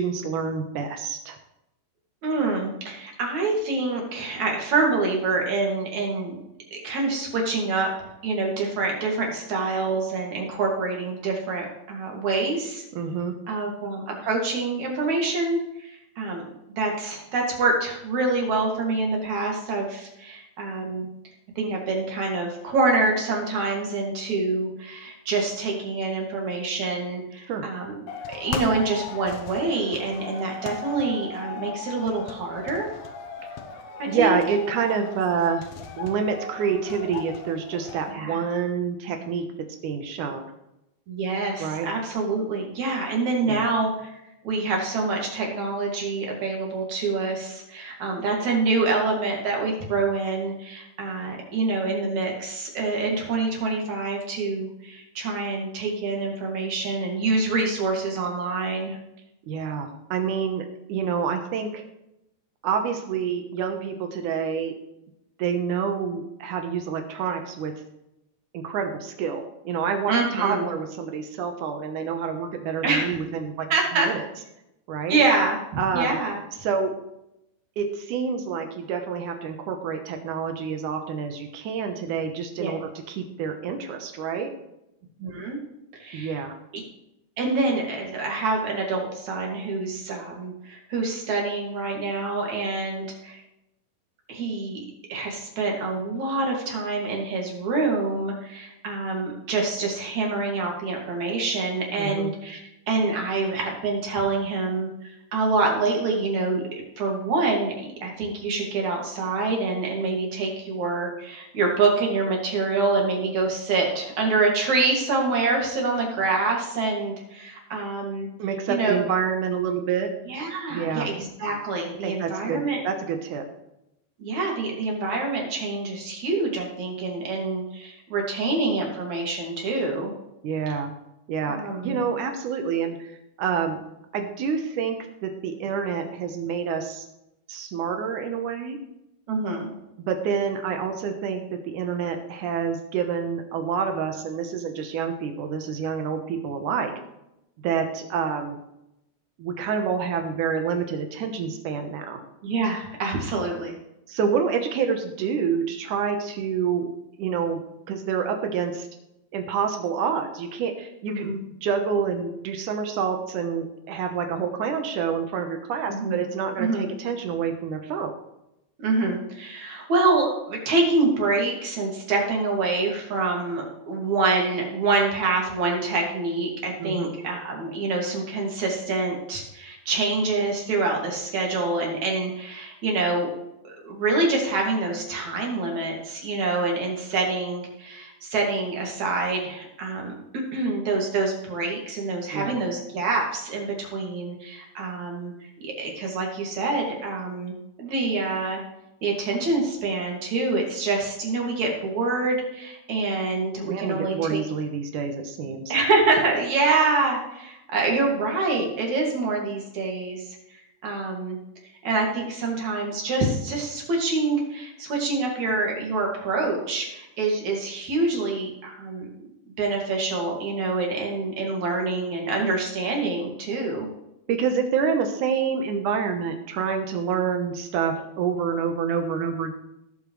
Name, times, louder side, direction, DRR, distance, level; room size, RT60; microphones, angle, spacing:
voice 1, 0.0-1.4 13.0-13.3 27.5-27.6 34.1-35.7 36.0-39.4 39.8-40.4 41.6-41.9 43.4-43.6 59.5-61.8 62.6-64.7 65.4-67.7 68.5-73.7 73.9-74.2 74.9-75.2 75.8-76.2 76.6-76.9 77.8-84.5 86.1-86.5 102.0-102.3 118.4-120.1 120.7-121.1 122.0-123.4 130.4-130.9 131.3-133.1 133.4-133.8 134.1-137.0 137.5-138.8 140.0-146.9 147.6-148.6 149.4-152.2 154.1-156.9 157.2-157.6 157.9-158.9 159.3-161.3 161.6-168.1 176.8-177.1 192.3-192.6 203.6-205.7 224.3-229.5, right 6 dB, 80° right, 5 dB, 1.8 m, -27 dB
voice 2, 2.2-6.4 6.7-12.8 13.5-16.4 16.8-21.1 21.6-32.9 34.0-34.4 38.1-38.4 41.1-59.0 70.1-70.7 72.8-73.2 73.7-74.1 75.1-75.6 75.9-76.4 82.6-82.7 85.2-85.6 85.9-86.4 87.4-93.4 94.3-102.6 102.9-106.6 107.0-118.3 118.7-119.0 120.3-122.8 124.2-130.1 131.5-132.0 139.3-139.7 152.4-153.8 161.1-161.4 165.8-166.2 166.6-166.9 168.8-183.3 183.6-190.2 190.5-198.6 199.0-204.4 205.4-210.4 210.8-211.4 211.8-219.3 219.6-223.9, right 3 dB, 50° right, 0 dB, 3.0 m, -26 dB
sound 1, 28.1-38.1, left 5 dB, 70° left, 2.3 m, -37 dB
18.0 x 7.3 x 3.2 m, 0.85 s
omnidirectional pair, 5.1 m